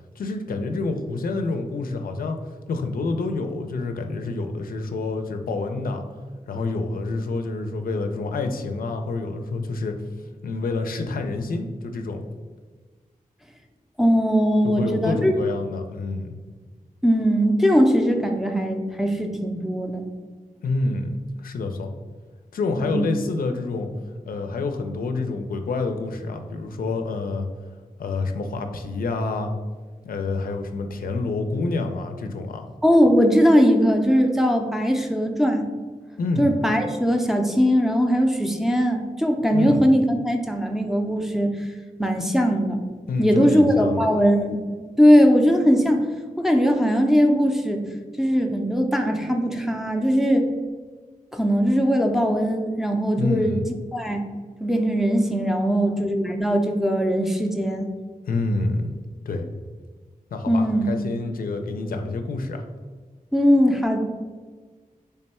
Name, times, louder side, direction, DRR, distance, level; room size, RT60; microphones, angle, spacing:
voice 1, 0.2-2.4 2.7-6.0 6.5-10.0 10.4-12.2 14.6-16.3 20.6-21.9 22.5-23.9 24.3-27.5 28.0-29.5 30.0-32.7 36.2-36.5 39.5-39.8 43.1-44.2 53.2-53.7 58.3-58.9 59.3-59.5 60.3-62.6, left 3 dB, 90° left, 5 dB, 0.4 m, -27 dB
voice 2, 14.0-15.3 17.0-20.0 22.8-23.1 32.8-35.6 36.4-41.5 42.0-42.8 43.2-44.7 45.0-46.0 46.4-47.8 48.2-50.5 51.3-53.6 53.9-54.2 54.6-57.9 60.5-60.9 63.3-64.0, equal, ahead, 3 dB, 0.4 m, -20 dB
3.4 x 2.2 x 4.1 m, 1.4 s
wide cardioid pair, 90°, 14 cm